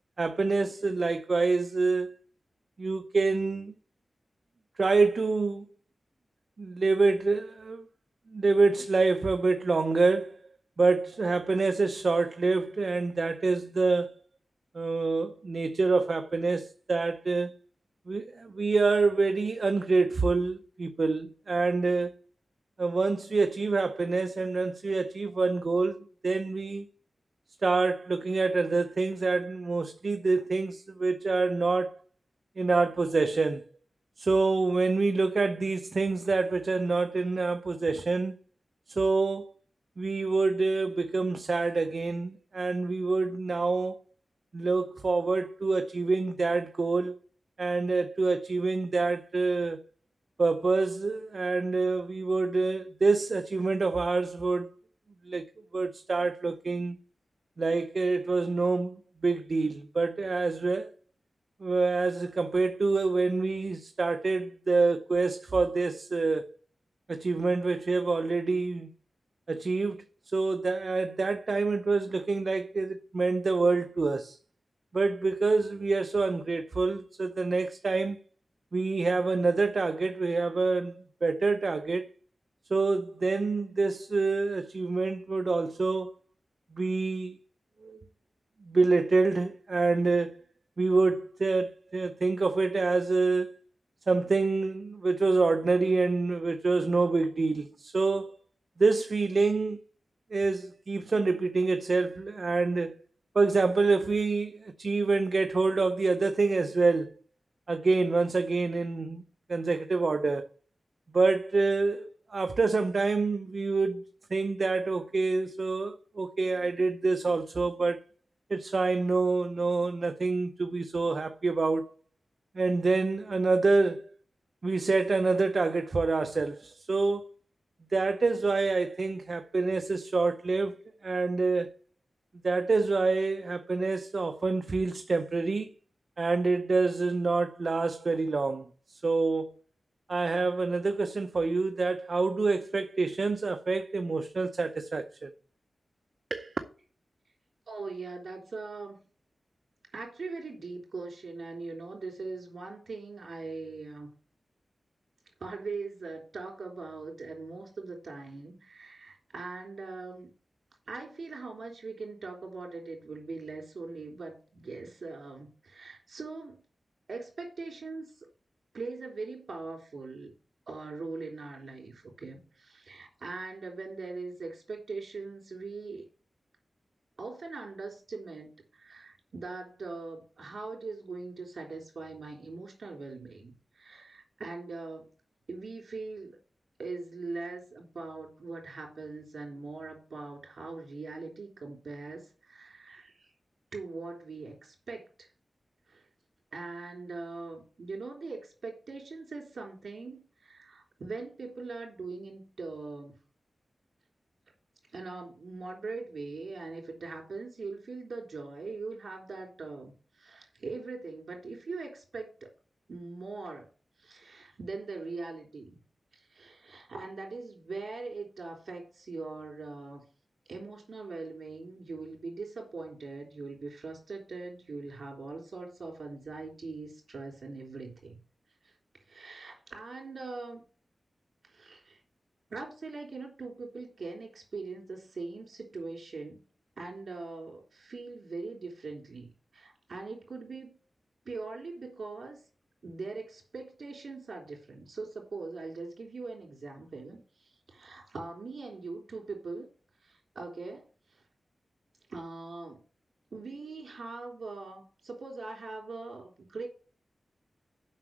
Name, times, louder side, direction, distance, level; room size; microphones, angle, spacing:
voice 1, 0.2-2.1 2.8-3.7 4.8-5.7 6.6-7.8 8.3-10.4 10.8-14.1 14.7-17.5 18.1-22.1 22.8-26.9 27.6-31.9 32.6-33.6 34.2-38.3 39.0-39.5 40.0-44.0 44.5-47.1 47.6-49.8 50.4-54.7 55.3-55.5 55.7-57.0 57.6-60.9 61.6-66.5 67.1-68.9 69.5-70.0 70.3-74.4 74.9-78.2 78.7-82.1 82.7-86.2 86.7-87.4 87.8-88.0 88.6-90.4 90.8-93.5 94.1-98.4 98.8-99.8 100.3-103.0 103.3-107.1 107.7-109.2 109.5-110.5 111.1-114.0 114.3-118.0 118.5-121.9 122.6-124.1 124.6-127.3 127.9-131.7 132.4-135.7 136.2-139.5 140.1-145.3 146.3-146.5, right 3 dB, 55° right, 0.7 m, -27 dB
voice 2, 147.7-149.1 149.9-154.1 155.4-160.3 160.9-166.6 167.1-168.3 168.7-170.3 170.7-176.0 177.2-185.1 185.5-186.4 186.8-193.3 193.7-195.3 195.9-196.1 196.5-203.1 204.9-212.5 212.9-213.7 214.0-215.8 216.1-220.0 220.5-228.2 228.6-228.7 229.1-230.6 231.5-232.0 232.5-236.4 236.8-240.8 241.2-242.4 242.8-249.7 250.0-250.9 251.1-251.2 252.1-252.8 253.3-256.7, right 3 dB, 75° right, 3.5 m, -41 dB
7.5 x 5.9 x 7.4 m
wide cardioid pair, 95°, 0 cm